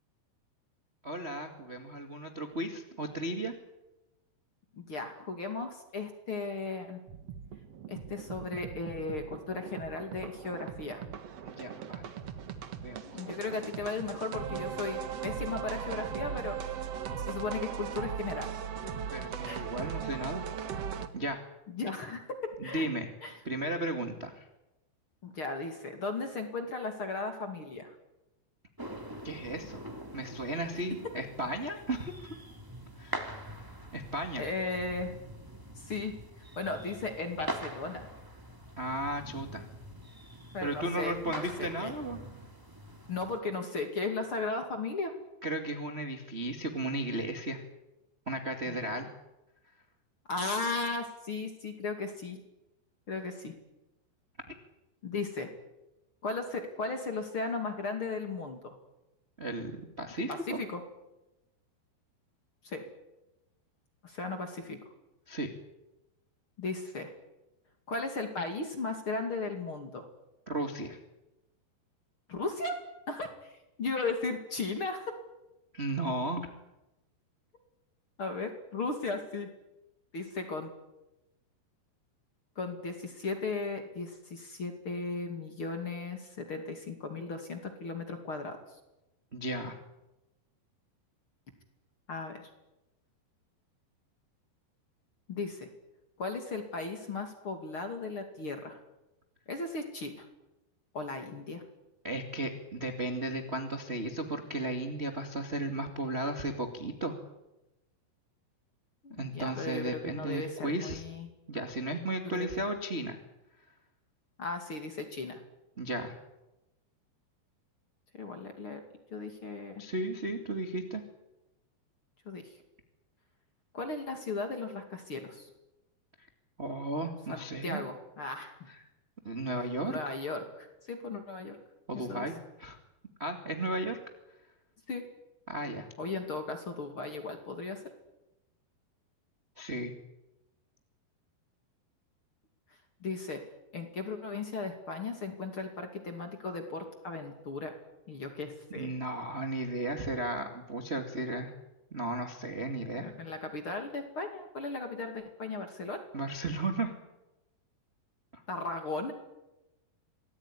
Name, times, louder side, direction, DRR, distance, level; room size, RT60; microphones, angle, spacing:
voice 1, 1.0-3.5 11.4-12.0 12.8-13.0 19.1-20.4 21.1-21.4 22.6-23.1 23.4-24.4 29.2-29.8 30.1-32.1 33.0-33.4 33.9-34.4 38.8-39.6 40.6-42.2 45.4-47.6 48.2-49.1 59.4-60.6 65.3-65.5 70.5-71.0 75.7-76.5 89.3-89.8 102.0-107.1 109.1-111.0 111.5-113.2 115.8-116.1 119.8-121.0 126.6-127.8 128.7-128.8 129.2-130.1 131.9-132.3 132.6-132.8 133.2-134.0 135.5-135.9 139.6-139.9 148.7-151.5 151.9-153.1 156.1-156.9 158.3-158.4, right 1 dB, 25° right, 5 dB, 1.5 m, -35 dB
voice 2, 4.7-7.0 7.9-11.0 13.0-16.8 17.2-18.5 19.4-19.6 21.7-22.9 23.2-23.4 25.2-27.9 34.4-35.1 35.8-36.1 36.6-38.1 40.5-41.9 43.1-45.1 48.7-49.1 50.3-52.4 53.1-53.5 55.0-55.5 56.2-58.8 60.3-60.8 62.6-62.8 64.0-64.8 66.6-67.1 67.9-70.1 72.3-72.8 73.1-75.1 78.2-79.5 80.1-80.7 82.6-88.6 92.1-92.4 95.3-95.7 96.2-98.8 99.5-100.3 100.9-101.6 109.0-111.3 112.2-112.5 114.4-115.4 118.1-118.8 119.1-119.8 122.3-122.4 123.7-125.5 127.3-128.6 129.8-131.6 131.9-132.3 134.9-135.0 136.0-137.8 143.0-143.4 143.7-147.8 148.1-148.9 153.0-156.0 158.5-159.1, left 3 dB, 35° left, 6 dB, 2.7 m, -36 dB
sound 1, 7.1-21.1, right 8 dB, 55° right, 1.8 m, -39 dB
sound 2, 28.8-43.4, right 1 dB, 5° right, 2.1 m, -44 dB
26.0 x 19.0 x 9.9 m, 0.98 s
omnidirectional pair, 4.8 m